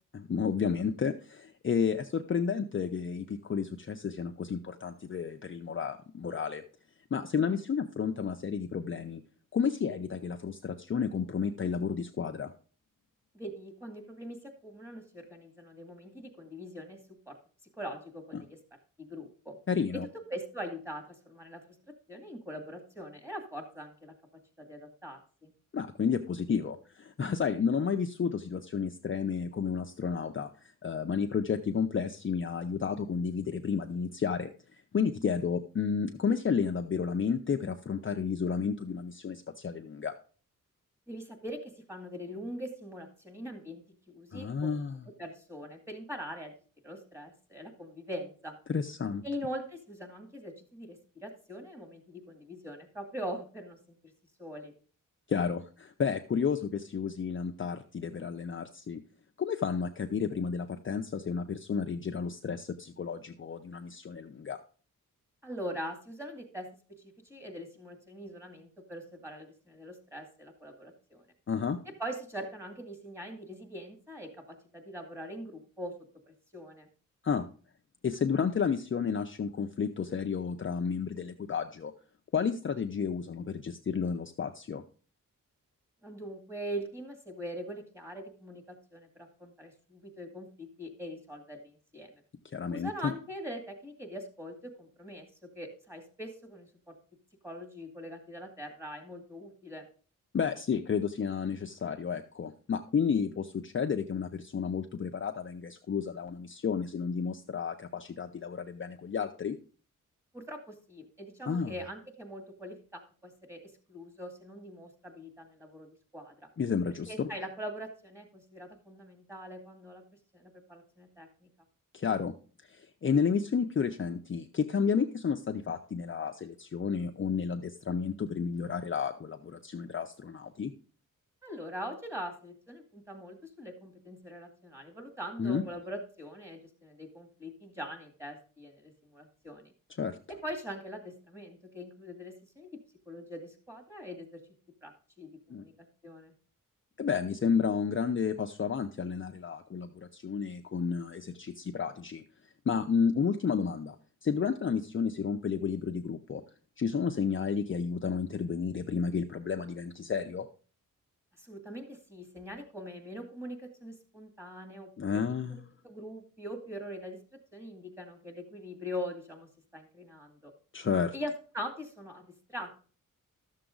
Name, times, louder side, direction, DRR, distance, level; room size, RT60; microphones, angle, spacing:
voice 1, 0.1-6.6 7.1-9.2 9.5-12.5 18.3-18.4 19.7-20.1 25.7-40.1 44.3-45.1 48.7-49.2 55.3-59.0 59.4-64.6 71.5-71.8 77.2-77.5 78.0-81.9 82.3-84.8 92.4-93.1 100.3-109.6 111.5-111.7 116.6-117.3 121.9-122.3 122.7-130.7 135.4-135.6 140.0-140.2 145.5-145.7 147.0-152.2 152.7-153.9 154.2-156.4 156.8-160.5 165.0-165.6 170.7-171.1, left 6 dB, 35° left, 5 dB, 0.6 m, -31 dB
voice 2, 13.3-17.4 17.7-18.6 19.0-19.6 20.3-21.6 22.1-24.1 24.6-25.5 41.1-44.8 45.2-46.5 46.8-48.5 49.2-53.8 54.4-54.7 65.4-66.7 67.2-71.3 72.0-75.9 76.5-76.9 86.0-92.1 92.7-97.0 97.4-99.9 110.3-116.5 117.1-120.0 120.3-121.5 131.4-139.7 140.3-142.7 143.1-144.4 144.8-144.9 145.2-145.7 146.0-146.3 161.4-165.2 165.5-167.2 167.5-170.5 171.1-172.7, equal, 10° right, 5 dB, 2.2 m, -42 dB
12.5 x 7.0 x 3.8 m, 0.39 s
wide cardioid pair, 110°, 33 cm